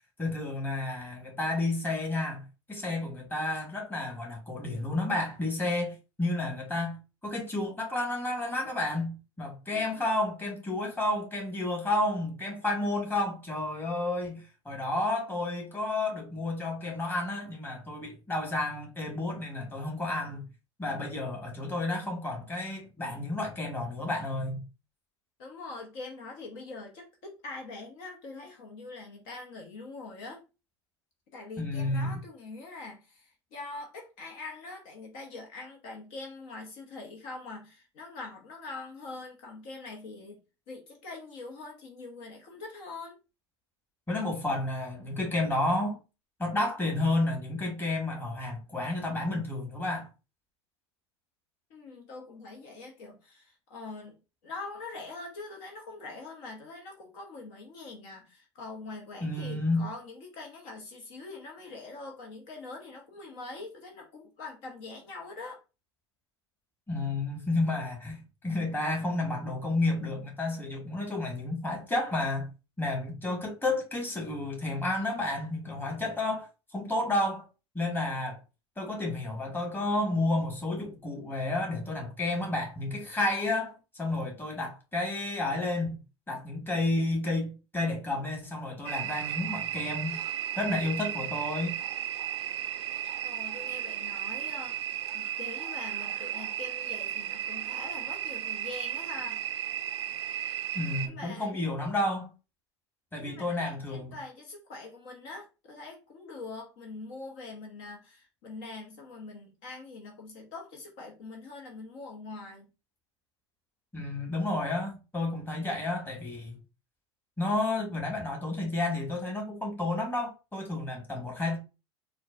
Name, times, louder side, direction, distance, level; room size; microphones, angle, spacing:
voice 1, 0.2-2.4 2.7-7.0 7.2-20.5 20.8-24.6 31.6-32.1 44.1-46.0 46.4-50.1 59.2-59.9 66.9-72.5 72.8-77.5 77.7-78.4 78.8-86.0 86.3-90.2 90.5-91.8 100.7-102.3 103.1-104.2 113.9-116.6 117.4-121.6, left 2 dB, 15° left, 1.5 m, -31 dB
voice 2, 9.7-10.1 25.4-30.4 31.3-43.2 51.7-54.2 54.4-65.6 84.5-84.7 93.2-99.4 101.1-101.7 103.2-112.7, left 3 dB, 55° left, 1.0 m, -43 dB
sound 1, 88.9-101.1, right 10 dB, 75° right, 0.4 m, -34 dB
4.2 x 2.2 x 2.5 m
hypercardioid pair, 85°, 15 cm